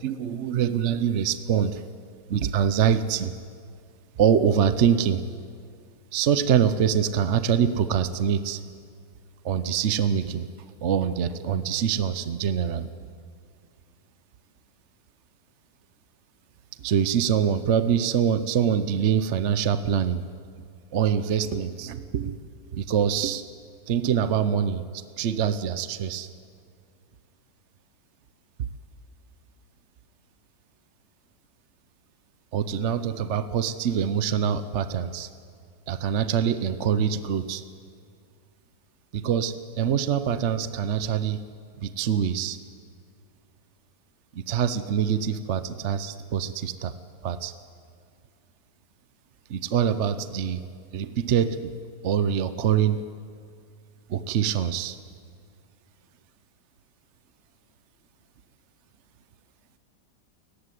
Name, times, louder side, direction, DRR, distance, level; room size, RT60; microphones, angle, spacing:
voice 1, 0.0-1.8 2.3-3.3 4.2-5.2 6.1-8.6 9.4-10.5 10.8-12.9 16.8-20.2 20.9-22.4 22.7-23.4 23.9-26.3 32.5-35.3 35.9-37.6 39.1-41.4 41.8-42.6 44.3-46.9 47.2-47.5 49.5-50.6 50.9-51.7 52.0-53.0 54.1-55.0, right 8 dB, 55° right, 12 dB, 0.9 m, -24 dB
28.5 x 15.5 x 9.8 m, 2.2 s
omnidirectional pair, 1.8 m